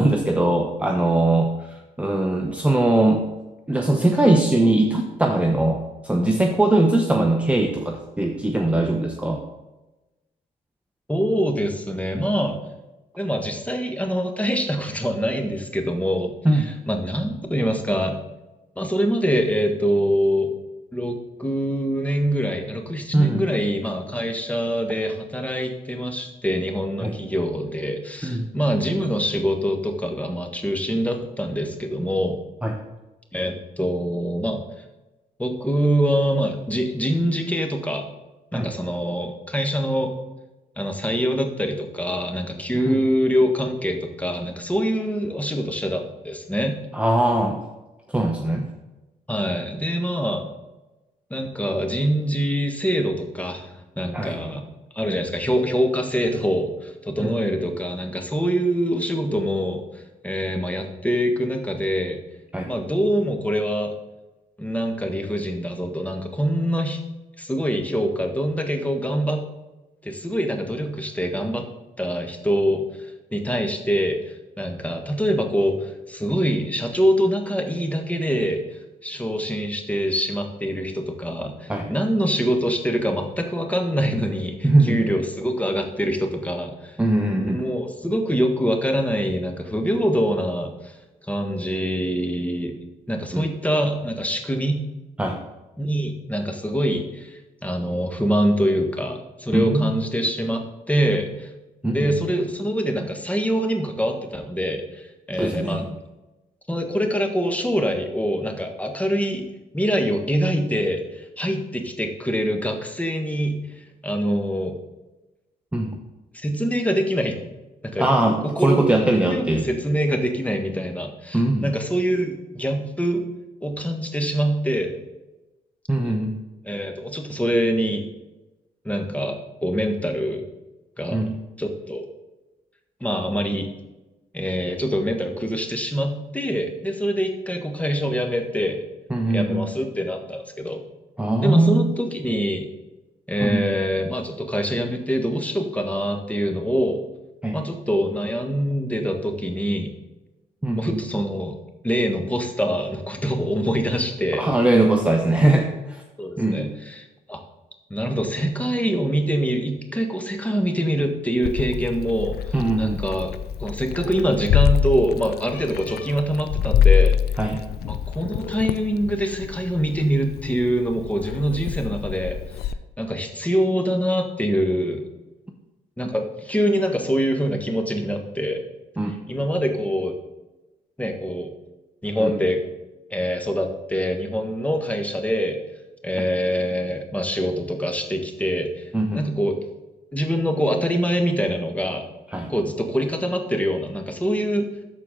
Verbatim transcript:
うんですけど、あの、うん、その、じゃあその世界一周に至ったまでの、その実際に行動に移したまでの経緯とかって聞いても大丈夫ですか？そうですね。まあ、でもまあ実際、あの、大したことはないんですけども、うん。まあ、なんと言いますか、まあ、それまで、えっと、ろくねんぐらい、ろく、7年ぐらうん。い、まあ、会社で働いてまして、日本のはい。企業で、うん。まあ、事務の仕事とかが、まあ、中心だったんですけども、はい。えっと、まあ、僕は、まあ、じ、人事系とか、なんかはい。その、会社の、あの、採用だったりとか、なんかうん。給料関係とか、なんかそういうお仕事してたんですね。ああ、そうなんですね。はい。で、まあ、なんか人事制度とか、なんはい。か、あるじゃないですか、評、評価制度を整えうん。るとか、なんかそういうお仕事も、えーまあ、やっていく中で、はい。まあ、どうもこれは、なんか理不尽だぞと、なんかこんなひすごい評価、どんだけこう頑張って、すごいなんか努力して頑張った人に対して、なんか、例えばこう、すごい社長と仲いいだけで昇進してしまっている人とか、はい。何の仕事してるか全くわかんないのに、うん。給料すごく上がってる人とか、うん。うん。もうすごくよくわからない、なんか不平等な感じ、なんかそういっうん。たなんか仕組はみになんかすごい、あの、不満というか、そい。うれを感ん。じてしまって、で、うん。それ、その上でなんか採用にも関わってたので、そうですえーまあ、ね。これ、これからこう将来をなんか明るい未来を描いて入ってきてくれる学生に、あの、うん。説明ができない、なんかああ、こういう心、ことやってるんだよっ心よくていう。説明ができないみたいな、うん。なんかそういうギャップを感じてしまって、うん。えっと、ちょっとそれになんかこうメンタルがうん。ちょっと、まああまり、えーちょっとメンタル崩してしまって、で、それで一回こう会社を辞めて、うん。うん。辞めまうん。すってなったんですけど、あで、まあそのあ。時に、うん。えーまあちょっと会社辞めてどうしようかなっていうのを、はい。まあちょっと悩んでた時に、うん。うまあ、ふとん。その例のポスターのことを思い出して、ああ、例のポスターですね。そうですね。うん。あ、なるほど。世界を見てみる。一回こう世界を見てみるっていう経験も、うん。なんか、このせっかく今時間と、まあある程度こう貯金は溜まってたんで、はい。まあ、このタイミングで世界を見てみるっていうのもこう自分の人生の中で、なんか必要だなっていう、なんか急になんかそういう風な気持ちになって、うん。今までこう、ね、こう、日うん。本で、えー育って、日本の会社で、はい。えーまあ仕事とかしてきて、うん。なんかこう、自分のこう当たり前みたいなのが、はい。こうずっと凝り固まってるような、なんかそういう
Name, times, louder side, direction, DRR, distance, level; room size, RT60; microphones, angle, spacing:
voice 1, 0.0-1.5 2.0-3.2 3.7-9.4 16.4-16.7 23.1-23.4 27.0-27.1 28.2-28.5 32.6-32.8 38.5-38.7 42.7-43.0 46.9-47.6 48.1-48.7 54.1-54.4 57.2-57.3 62.5-62.7 81.7-81.9 84.6-85.0 87.0-87.6 93.3-93.5 95.2-95.4 99.5-99.9 101.8-102.1 105.4-105.8 115.7-116.0 118.0-119.7 121.3-121.7 125.9-126.4 131.1-131.3 139.1-139.7 141.2-141.8 143.4-143.7 147.4-147.6 150.6-151.0 154.4-156.0 156.4-156.7 162.5-163.0 167.4-167.6 179.0-179.1 182.2-182.3 188.9-189.2 192.3-192.5, right 2 dB, 10° right, 2 dB, 0.9 m, -21 dB
voice 2, 11.1-12.6 13.2-18.2 18.8-20.5 20.9-32.4 33.3-34.6 35.4-38.0 38.5-40.1 40.8-46.8 49.3-50.5 51.3-54.6 54.9-62.2 62.7-63.9 64.6-67.0 67.4-69.4 70.0-71.6 72.0-87.0 87.3-91.0 91.3-92.8 93.1-94.8 95.8-100.6 100.9-101.5 101.9-105.8 106.7-109.4 109.7-114.7 116.3-117.4 117.8-118.0 118.4-123.2 123.6-125.0 126.6-128.0 128.8-129.4 129.6-130.5 131.0-131.2 131.6-132.1 133.0-133.7 134.3-138.8 139.3-140.8 141.4-142.7 143.3-147.0 147.5-149.9 150.7-151.5 151.8-154.5 156.2-157.4 157.9-167.1 167.8-172.6 173.0-175.0 176.0-178.6 179.3-180.2 181.0-181.5 182.0-182.6 183.1-185.6 186.0-189.6 190.1-192.0 192.5-194.7, equal, 10° left, 4 dB, 1.4 m, -24 dB
Meow, 161.4-172.7, left 8 dB, 75° left, 0.4 m, -24 dB
13.5 x 4.5 x 3.8 m, 1.0 s
cardioid pair, 70°, 16 cm